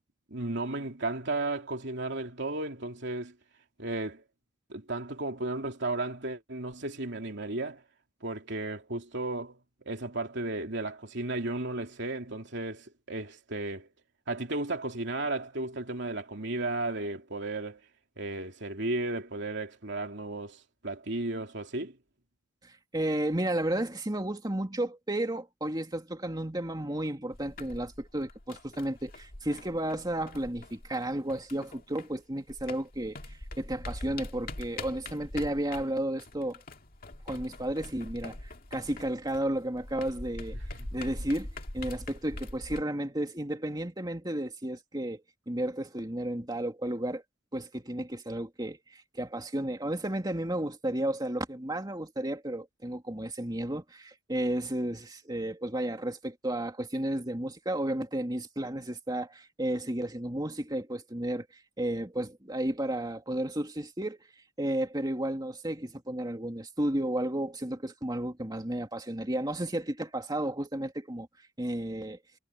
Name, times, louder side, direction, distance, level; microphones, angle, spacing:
voice 1, 0.3-3.4 3.8-4.2 4.7-7.8 8.2-9.6 9.8-13.9 14.3-17.8 18.2-22.0 40.8-40.9, right 2 dB, 60° right, 3.2 m, -34 dB
voice 2, 22.6-36.6 37.3-40.6 40.9-41.5 41.7-47.2 47.5-64.2 64.6-71.3 71.6-72.2, right 1 dB, 20° right, 2.7 m, -33 dB
sound 1, 27.3-32.2 32.5-42.8, left 2 dB, 45° left, 2.1 m, -43 dB
head